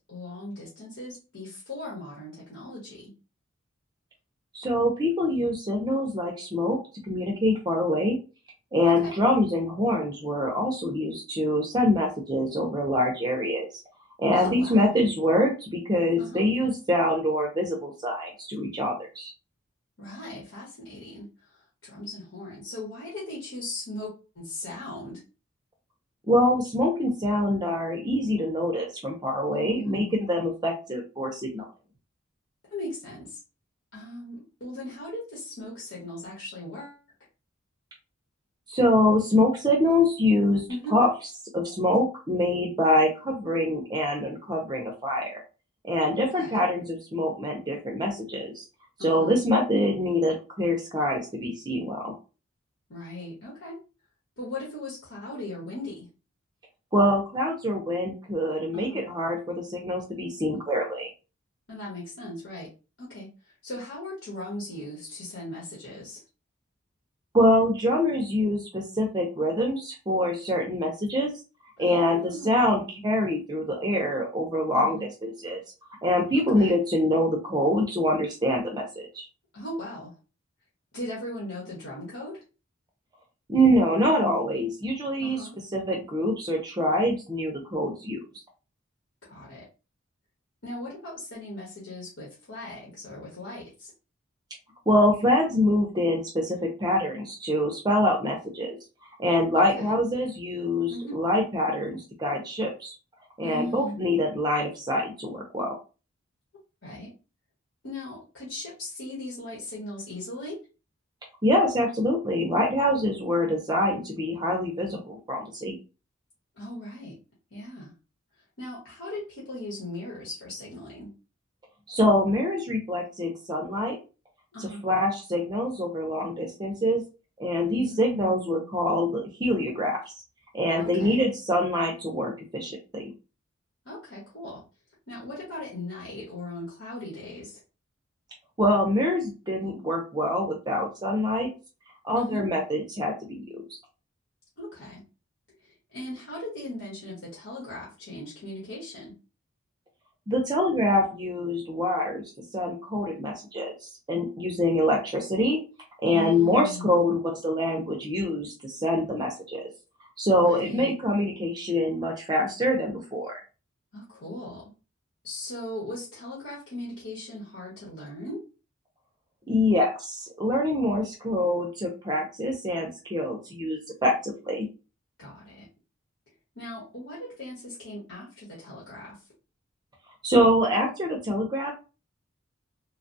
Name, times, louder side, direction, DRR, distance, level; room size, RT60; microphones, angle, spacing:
voice 1, 0.1-3.1 8.8-9.1 14.3-14.9 16.2-16.5 20.0-25.2 29.5-30.2 32.7-33.4 33.9-37.0 40.7-40.9 46.3-46.6 49.0-49.4 52.9-53.8 54.4-56.1 58.7-59.0 61.7-62.7 63.0-66.2 71.8-73.1 74.7-75.1 76.3-76.8 79.5-80.1 80.9-82.4 85.2-85.6 89.2-89.6 90.6-93.9 99.5-100.0 100.9-101.2 103.4-104.0 106.8-107.1 107.8-110.6 116.6-117.1 117.5-117.9 118.6-121.1 124.5-124.8 127.7-128.7 130.7-131.2 133.8-134.6 135.1-137.6 142.1-142.5 144.6-145.0 145.6-149.1 156.1-157.2 160.4-160.9 163.9-164.7 165.2-168.4 175.2-175.7 176.5-179.2, left 1 dB, 70° left, -6 dB, 1.2 m, -38 dB
voice 2, 4.5-6.8 7.1-8.2 8.7-13.7 14.2-19.3 26.3-31.7 38.7-40.6 40.9-41.1 41.5-45.4 45.8-48.6 49.0-52.1 56.9-61.1 67.3-71.3 71.8-75.6 76.0-79.2 83.5-85.4 85.7-88.2 94.9-98.8 99.2-102.9 103.4-105.7 111.4-115.8 121.9-124.0 124.6-127.0 127.4-130.0 130.5-133.1 138.6-141.5 142.0-143.6 150.3-152.2 152.5-155.6 156.0-159.6 160.2-163.4 169.5-174.7 180.2-181.7, left 1 dB, 20° right, 1 dB, 0.5 m, -25 dB
3.3 x 2.3 x 2.6 m, 0.32 s
head